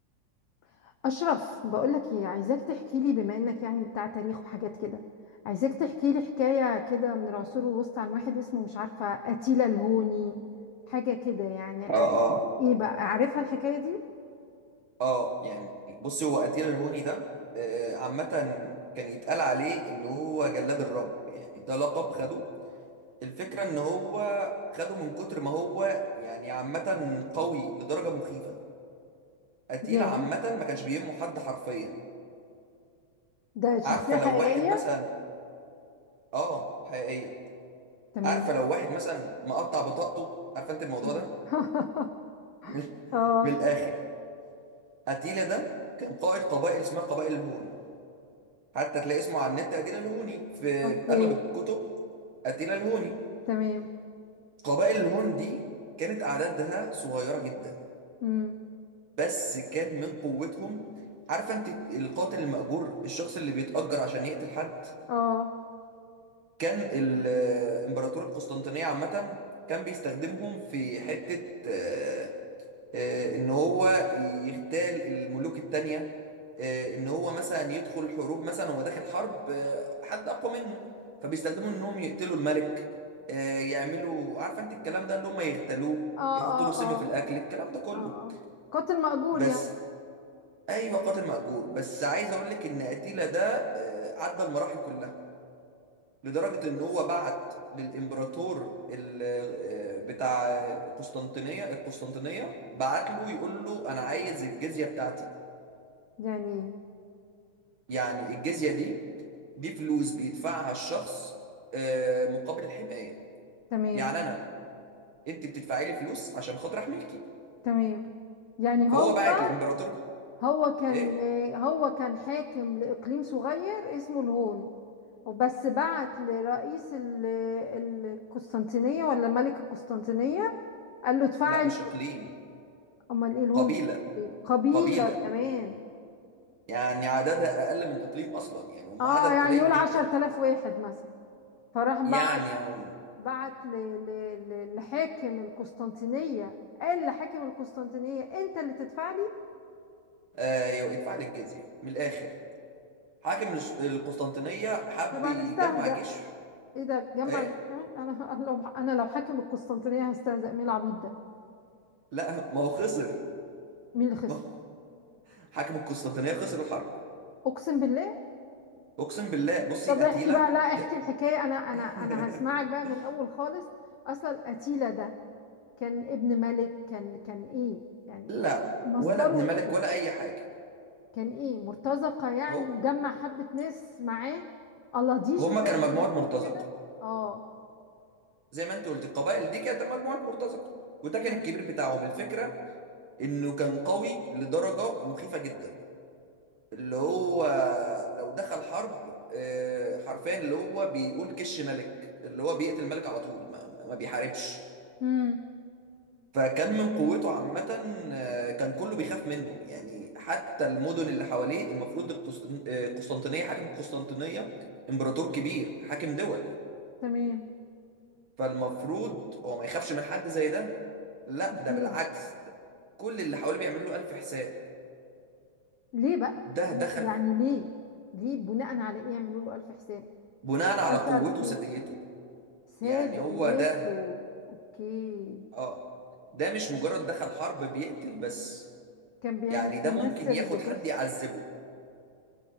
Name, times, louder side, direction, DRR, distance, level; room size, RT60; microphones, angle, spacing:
voice 1, 1.0-5.0 5.4-10.4 10.9-12.1 12.6-14.0 29.9-30.3 33.6-34.8 38.1-38.5 41.0-42.1 42.6-42.8 43.1-43.5 50.8-51.4 53.5-53.9 58.2-58.6 65.1-65.5 86.2-87.1 87.9-88.4 88.7-89.6 106.2-106.7 113.7-114.1 117.6-118.1 118.6-119.5 120.4-124.7 125.3-130.6 131.0-131.7 133.1-133.7 134.2-135.8 139.0-141.0 141.7-142.4 143.2-146.5 146.8-149.3 155.1-156.0 156.7-161.1 163.9-164.4 167.4-168.2 169.9-173.7 174.1-175.1 175.8-178.5 178.8-179.7 181.1-184.4 184.9-186.6 187.0-187.4 191.3-191.4 205.0-205.4 217.0-217.4 221.7-222.0 225.9-226.4 226.7-227.7 228.1-229.6 229.9-230.1 230.9-231.6 232.8-234.2 234.8-235.5 239.2-240.8, left 7 dB, 80° left, 8 dB, 1.3 m, -29 dB
voice 2, 11.9-12.4 15.0-17.3 17.5-22.5 23.2-28.6 29.7-32.0 33.8-35.1 36.3-37.3 38.2-41.3 42.6-42.9 43.4-43.9 45.1-45.7 46.0-47.7 48.7-51.9 52.4-53.2 54.6-55.6 56.0-57.8 59.2-60.9 61.3-64.8 66.6-69.4 69.7-72.4 72.9-76.1 76.6-80.8 81.2-82.7 83.3-88.2 89.4-89.7 90.7-95.2 96.2-97.4 97.7-105.3 107.9-109.0 109.6-111.3 111.7-113.1 113.9-114.4 115.3-117.2 118.9-120.0 120.9-121.1 131.5-132.3 133.5-134.0 134.7-135.2 136.7-140.0 142.0-142.9 150.4-152.3 153.2-156.1 157.2-157.5 162.1-163.2 164.3-164.4 165.3-166.9 169.0-170.4 172.0-172.4 172.8-172.9 178.3-180.4 182.5-182.7 185.4-186.6 188.5-190.6 191.0-192.6 193.2-195.7 196.7-201.9 202.2-204.6 206.3-214.5 214.9-216.5 218.4-220.7 221.3-222.3 223.0-224.6 226.5-227.1 230.4-232.0 232.8-233.9 235.5-235.8 236.3-238.6 239.5-241.4, right 3 dB, 50° right, 3 dB, 1.7 m, -31 dB
29.0 x 25.0 x 4.0 m, 2.5 s
omnidirectional pair, 3.5 m